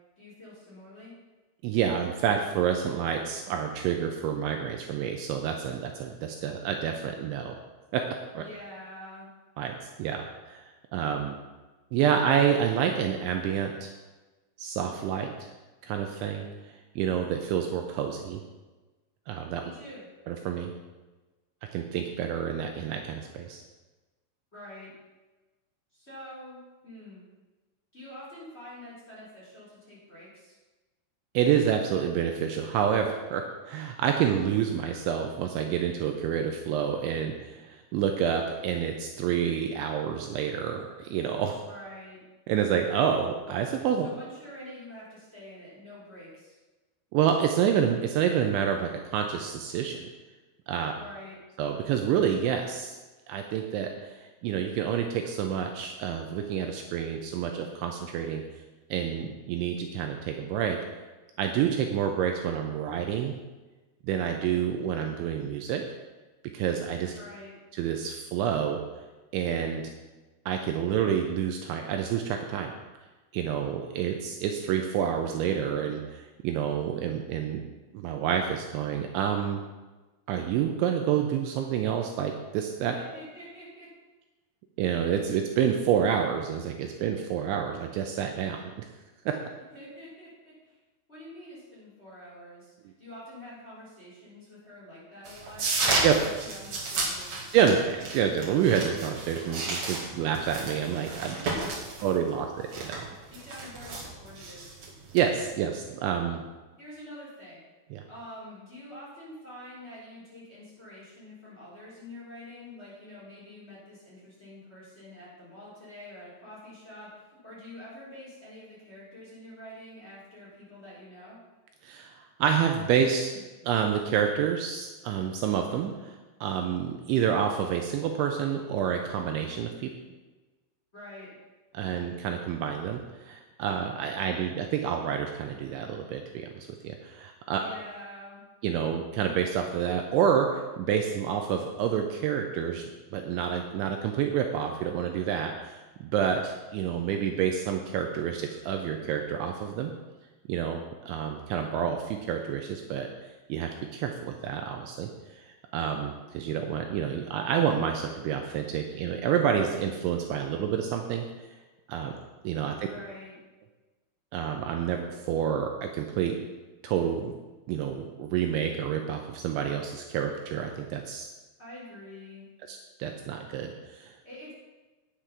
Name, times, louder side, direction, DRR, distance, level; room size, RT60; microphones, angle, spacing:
voice 1, 0.2-1.1 8.4-9.3 19.6-20.1 24.5-24.9 25.9-27.3 27.9-30.6 41.7-42.2 44.0-46.6 50.9-51.4 67.1-67.5 82.9-83.9 89.7-90.8 91.1-95.6 96.0-97.4 101.3-101.9 103.3-104.7 106.8-107.6 108.1-121.4 130.9-131.3 137.5-138.4 162.8-163.4 171.6-172.5 174.2-174.5, left 1 dB, 15° left, -8 dB, 3.3 m, -46 dB
voice 2, 1.6-7.5 7.9-8.0 8.3-8.4 9.6-11.4 11.9-13.9 14.6-15.5 15.8-18.4 19.3-19.7 20.3-20.7 21.7-23.6 31.3-41.6 42.5-44.1 47.1-50.1 50.7-50.9 51.6-53.0 53.3-58.4 58.9-60.8 61.4-63.3 64.0-65.8 66.5-67.1 67.8-68.8 69.3-69.8 70.5-72.7 73.3-77.6 77.9-79.6 80.3-83.0 84.8-88.9 89.3-89.4 96.0-96.1 97.5-101.3 102.0-103.1 105.1-106.4 107.9-108.0 121.8-129.9 131.7-137.6 138.6-142.9 143.1-149.9 150.5-150.8 151.1-153.1 153.5-161.3 161.9-162.2 162.4-162.9 164.3-166.3 166.8-167.4 167.7-171.3 172.7-174.1, right 8 dB, 85° right, 4 dB, 2.9 m, -28 dB
sound 1, 95.3-105.6, right 3 dB, 45° right, 2.5 m, -33 dB
9.2 x 8.4 x 5.9 m, 1.2 s
omnidirectional pair, 5.9 m